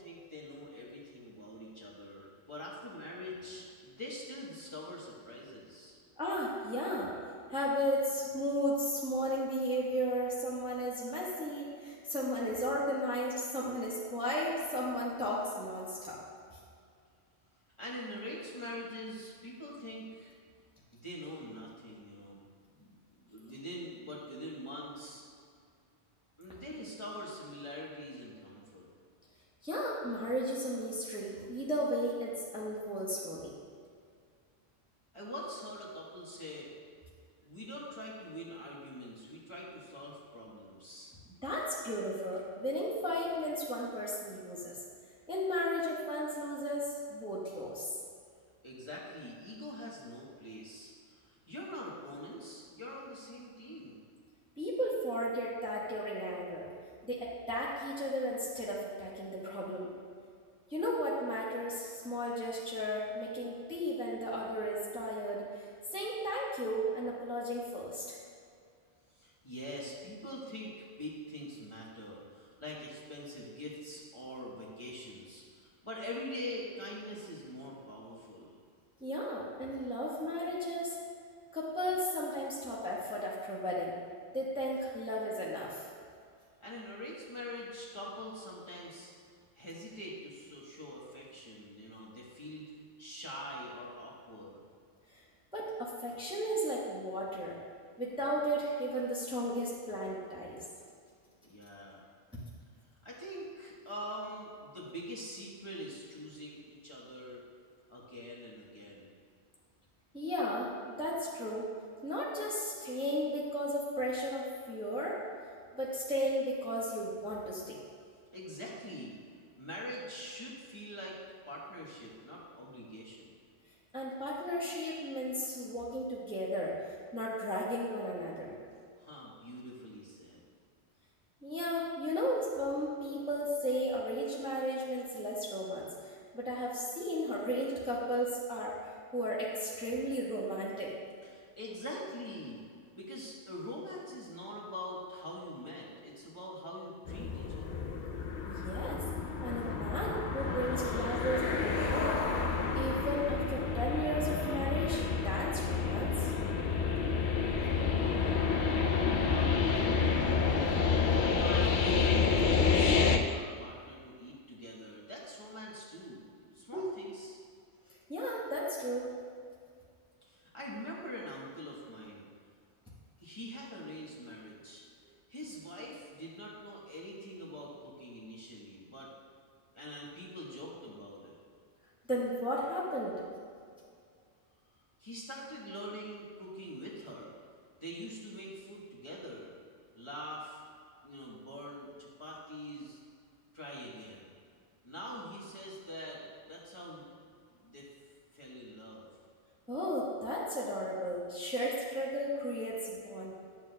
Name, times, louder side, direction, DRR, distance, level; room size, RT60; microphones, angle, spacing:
voice 1, 0.0-6.0 17.8-20.3 20.9-22.4 22.7-25.2 26.4-28.9 35.1-36.7 37.4-41.1 48.6-50.9 51.2-54.0 69.2-70.7 71.0-78.5 86.6-89.1 89.6-92.7 93.0-94.6 101.4-102.0 103.0-107.4 107.9-109.1 118.3-119.2 119.6-121.2 121.5-123.3 128.5-128.6 129.0-130.4 141.2-142.6 143.0-147.8 157.4-158.6 159.2-159.9 161.2-167.4 170.2-172.2 173.2-174.8 175.3-179.1 179.7-181.3 185.0-187.3 187.8-189.6 189.9-190.6 191.0-193.0 193.5-194.3 194.8-196.2 196.5-197.1 197.6-197.8 198.3-199.1, equal, 30° left, -6 dB, 1.2 m, -44 dB
voice 2, 6.2-7.1 7.5-16.2 29.6-33.5 41.4-44.8 45.3-47.9 54.6-56.7 57.0-59.9 60.7-65.7 65.9-68.2 79.0-80.9 81.5-83.9 84.3-85.8 95.5-97.6 98.0-100.6 110.1-111.7 112.0-115.2 115.7-117.8 123.9-126.8 127.1-128.5 131.4-140.9 148.4-149.0 149.4-152.2 152.7-156.3 166.7-166.8 168.1-169.1 182.1-183.2 199.7-203.3, equal, 5° right, -5 dB, 1.1 m, -35 dB
sound 1, 147.1-163.2, left 5 dB, 55° left, 0.6 m, -29 dB
11.0 x 7.3 x 2.2 m, 2.2 s
omnidirectional pair, 1.1 m